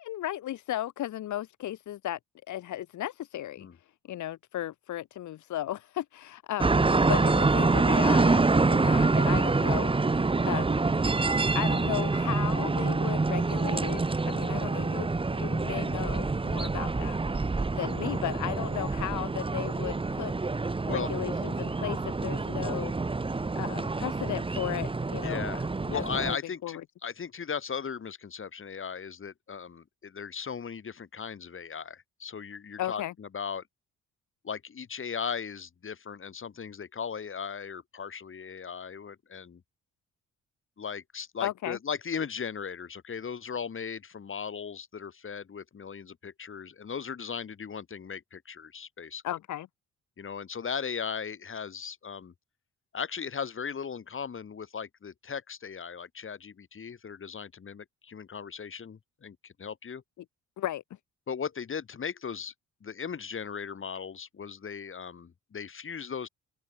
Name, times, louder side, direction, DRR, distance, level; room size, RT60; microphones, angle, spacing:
voice 1, 0.0-2.2 2.5-3.7 4.1-9.9 10.4-10.7 11.5-17.2 17.7-20.3 20.9-22.9 23.6-25.4 25.9-26.4 26.6-26.8 32.8-33.1 41.4-41.8 49.2-49.7 60.6-60.8, left 13 dB, 75° left, 1.9 m, -35 dB
sound 1, 6.6-26.4, right 3 dB, 15° right, 1.3 m, -26 dB
voice 2, 25.2-33.6 34.4-39.6 40.8-49.2 50.2-52.3 52.9-60.0 61.3-62.5 62.8-66.3, left 6 dB, 45° left, 4.7 m, -37 dB
open air
cardioid pair, 90°, 30 cm